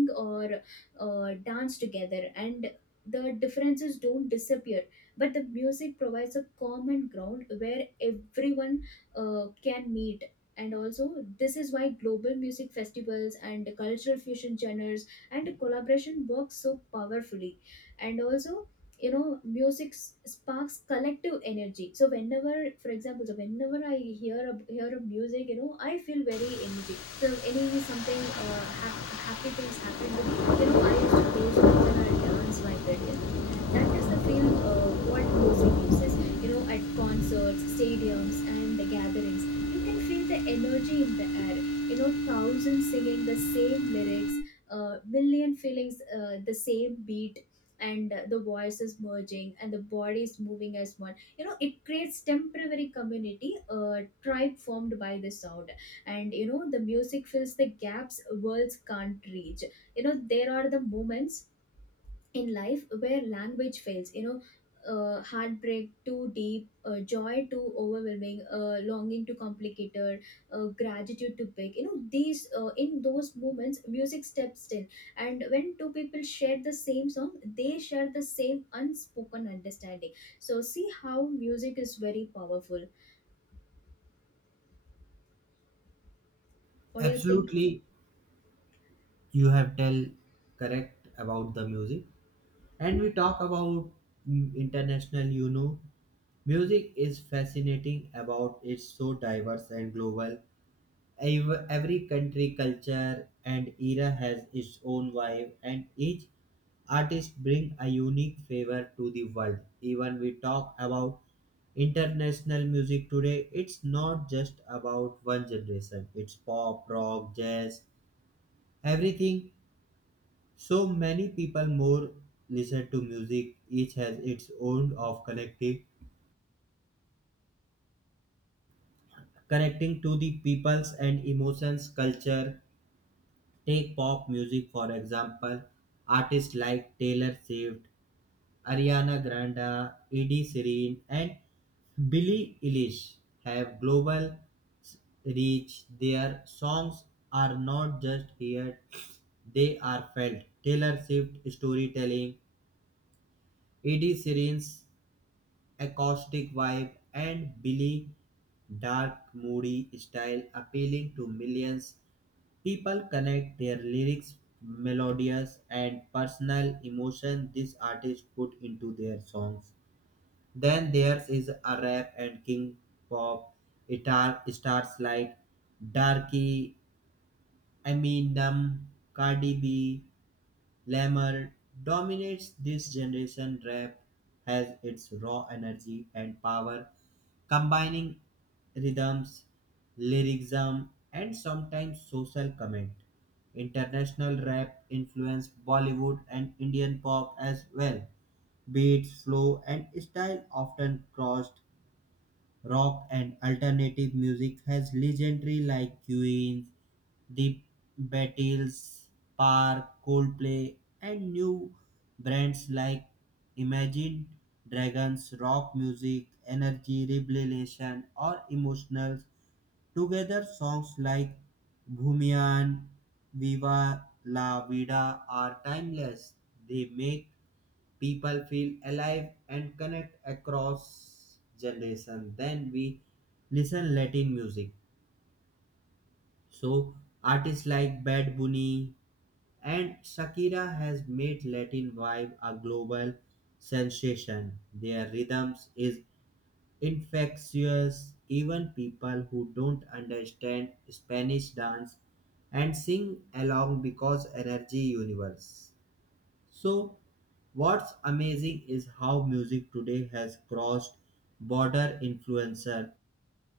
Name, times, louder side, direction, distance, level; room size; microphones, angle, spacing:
voice 1, 0.0-2.8 3.0-10.2 10.6-18.6 19.0-39.4 39.7-47.3 47.8-61.4 62.3-64.5 64.8-82.9 86.9-87.4 92.9-93.0, left 1 dB, 40° left, 0.9 m, -32 dB
Thunder, 26.3-44.3, left 4 dB, 90° left, 0.5 m, -29 dB
sound 1, 34.2-44.4, right 1 dB, 50° right, 1.0 m, -32 dB
voice 2, 87.0-87.8 89.3-90.1 90.6-92.1 92.8-93.9 94.2-95.8 96.5-100.4 101.2-106.2 106.9-111.2 111.8-117.8 118.8-119.5 120.6-125.8 129.1-132.6 133.7-135.7 136.1-137.8 138.6-141.4 142.0-143.1 143.4-144.4 144.8-145.0 145.2-147.0 147.3-149.2 149.5-152.4 153.8-154.8 155.8-158.1 158.7-161.9 162.6-164.3 164.6-169.6 170.5-172.7 173.1-173.5 173.9-175.3 175.8-176.7 177.8-180.0 180.9-184.0 184.5-186.9 187.5-188.1 188.8-189.4 190.0-192.9 193.5-198.1 198.7-201.5 202.6-206.6 207.3-207.6 208.0-208.9 209.4-210.7 211.0-211.7 212.2-213.1 213.6-214.4 214.7-219.2 220.0-221.4 221.9-223.0 223.3-226.3 226.7-227.2 228.0-231.1 231.6-233.0 233.5-234.7 236.6-238.9 239.6-243.2 243.6-246.0 246.8-251.9 252.5-255.7 256.6-257.0 257.5-260.9 261.4-263.0, right 3 dB, 35° right, 0.4 m, -30 dB
2.8 x 2.6 x 2.3 m
head